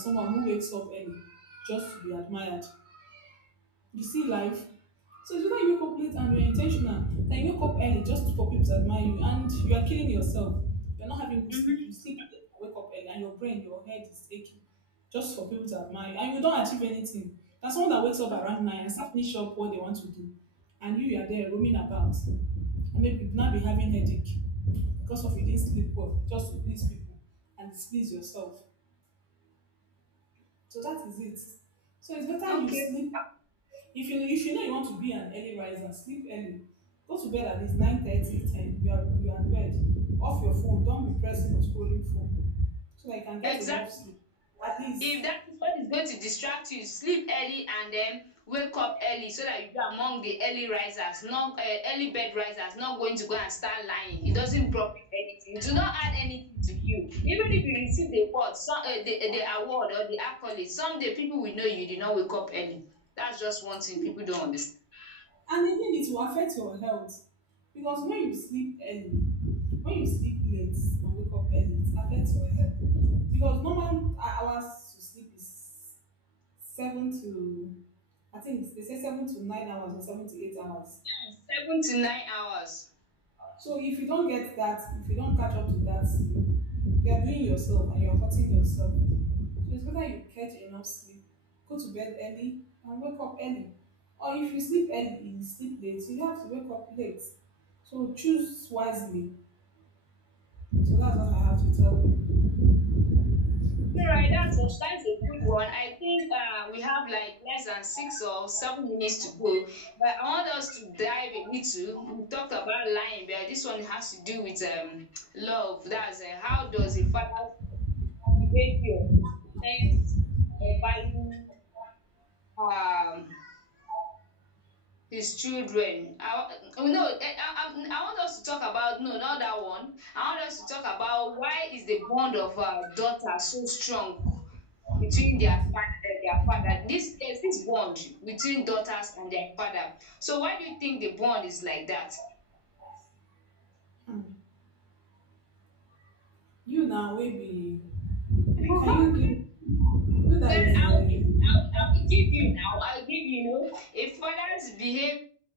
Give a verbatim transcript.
someone who wakes up early just to be admired. You see life. So it's whether you wake up late and you're intentional, then you wake up early just for people to admire you, and you are killing yourself. You're not having good sleep. You sleep late, wake up early, and your brain, your head is aching just for people to admire you, and you don't achieve anything. That's someone that wakes up around nine and start finish up what they want to do, and you, you are there roaming about, and maybe you now be having headache because of you didn't sleep well, just to please people and displease yourself. So that is it. So it's better you Okay. sleep. If you if you know you want to be an early riser, sleep early. Go to bed at least nine thirty, ten. You are you are in bed. Off your phone. Don't be pressing or scrolling phone. So that you can get enough Exactly. sleep. At If least. that is what is going to distract you, sleep early and then wake up early so that you are among the early risers, not uh, early bed risers, not going to go and start lying. It doesn't profit anything. Do not add anything to you. Even if you receive the award, some, uh, the, the award or the accolade, someday people will know you did not wake up early. That's just one thing people don't understand. And again, it will affect your health. Because when you sleep early, when you sleep late and wake up early, it affects your health. Because normal hours to sleep is seven to, I think they say seven to nine hours or seven to eight hours. Seven to nine hours. So if you don't get that, if you don't catch up to that sleep, you are doing yourself and you're hurting yourself. So it's better you catch enough sleep, go to bed early, and wake up early. Or if you sleep early, you sleep late, you have to wake up late. So choose wisely. So that's what I have to tell you. All right, that's a, that's a good one. I think uh, we have like less than six or seven minutes to go. But I want us to dive a little. We talked about lying, but this one has to do with um love. That's uh, how does a father activate your affect or value um his children. I, oh, no, I, I, I want us to talk about, no, not that one. I want us to talk about why is the bond of our daughter so strong between their father, their father. This there's this bond between daughters and their father. So why do you think the bond is like that? Hmm. You now will be. Can you give you that Then is I'll, uh, I'll, I'll give you now. I'll give you, you know, a father's behavior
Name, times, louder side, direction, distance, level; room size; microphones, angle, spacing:
voice 1, 0.0-3.4 3.9-4.8 5.1-12.2 12.5-14.5 15.1-17.3 17.6-20.3 20.8-27.0 27.6-28.6 30.7-31.5 32.0-33.2 33.7-36.6 37.1-42.6 43.0-44.0 44.6-45.0 48.9-49.0 54.2-54.6 55.7-56.1 56.6-56.9 57.4-57.6 57.9-58.0 59.3-59.4 63.9-64.1 65.5-67.2 67.7-75.5 76.8-77.8 78.3-80.9 83.4-91.2 91.7-92.5 92.8-93.7 94.2-97.2 97.9-99.3 100.7-104.8 105.2-105.5 107.9-108.1 108.5-108.6 109.2-109.3 111.3-111.4 111.9-112.1 117.0-117.2 118.0-119.3 119.8-120.8 121.7-121.9 123.9-124.2 129.1-129.2 130.6-130.7 134.8-135.7 136.3-136.7 138.7-138.8 140.7-140.8 141.3-141.4 142.2-142.3 142.8-143.0 144.1-144.3 146.7-149.3 149.6-152.8, right 2 dB, 55° right, 0.7 m, -28 dB
voice 2, 11.5-11.8 32.4-32.8 43.4-43.8 45.0-48.2 48.5-54.9 55.1-62.8 63.2-64.6 64.9-65.2 81.0-82.8 104.0-105.0 105.3-115.0 115.3-117.5 118.5-119.0 119.6-119.8 120.6-121.5 122.6-123.6 125.1-134.2 135.0-142.2 148.6-149.0 150.5-151.8 152.1-155.1, left 2 dB, 50° left, 0.8 m, -31 dB
2.4 x 2.1 x 3.2 m
omnidirectional pair, 1.1 m